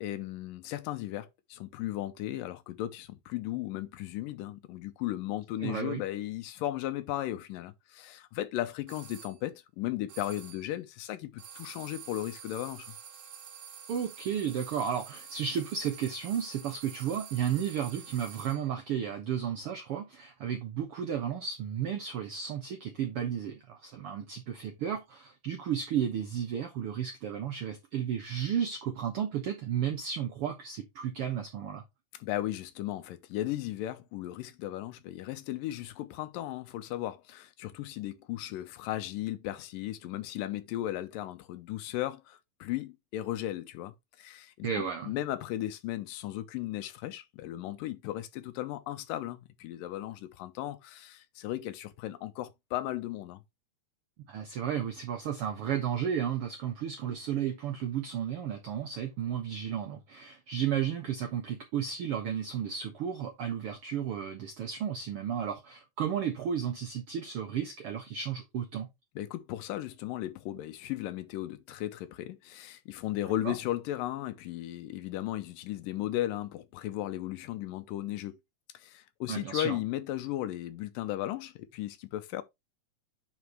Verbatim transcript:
Et mmh, certains hivers, ils sont plus ventés, alors que d'autres, ils sont plus doux ou même plus humides, hein. Donc du coup, le manteau Ouais, neigeux, oui. bah, il se forme jamais pareil au final, hein. En fait, la fréquence des tempêtes ou même des périodes de gel, c'est ça qui peut tout changer pour le risque d'avalanche, hein. OK, d'accord. Alors, si je te pose cette question, c'est parce que tu vois, il y a un hiver doux qui m'a vraiment marqué il y a deux ans de ça, je crois, avec beaucoup d'avalanches, même sur les sentiers qui étaient balisés. Alors, ça m'a un petit peu fait peur. Du coup, est-ce qu'il y a des hivers où le risque d'avalanche il reste élevé jusqu'au printemps, peut-être, même si on croit que c'est plus calme à ce moment-là? Bah oui, justement, en fait, il y a des hivers où le risque d'avalanche, bah, il reste élevé jusqu'au printemps, hein, faut le savoir. Surtout si des couches euh, fragiles persistent ou même si la météo, elle alterne entre douceur, pluie et regel, tu vois. Et du Et ouais, coup, ouais. même après des semaines sans aucune neige fraîche, bah, le manteau, il peut rester totalement instable, hein. Et puis les avalanches de printemps, c'est vrai qu'elles surprennent encore pas mal de monde, hein. Ah, c'est vrai, oui, c'est pour ça, c'est un vrai danger, hein, parce qu'en plus, quand le soleil pointe le bout de son nez, on a tendance à être moins vigilant. Donc, j'imagine que ça complique aussi l'organisation des secours à l'ouverture euh, des stations aussi même, hein. Alors, comment les pros, ils anticipent-ils ce risque alors qu'ils changent autant? Bah, écoute, pour ça, justement, les pros, bah, ils suivent la météo de très très près. Ils font des relevés D'accord? sur le terrain et puis évidemment, ils utilisent des modèles, hein, pour prévoir l'évolution du manteau neigeux. Ouais, Aussi, bien tu vois, sûr. ils mettent à jour les bulletins d'avalanche et puis ce qu'ils peuvent faire,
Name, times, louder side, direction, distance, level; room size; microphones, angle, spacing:
voice 1, 0.0-12.9 32.2-44.7 45.1-53.4 69.2-78.4 78.7-82.4, left 14 dB, 85° left, 2.3 m, -36 dB
voice 2, 5.6-6.0 13.9-31.8 44.6-45.1 54.3-68.9 73.4-73.6 79.3-79.8, right 8 dB, 70° right, 1.3 m, -33 dB
sound 1, 8.9-9.4 10.1-10.7 11.4-18.7, right 8 dB, 55° right, 1.8 m, -48 dB
9.4 x 4.5 x 3.3 m
omnidirectional pair, 4.0 m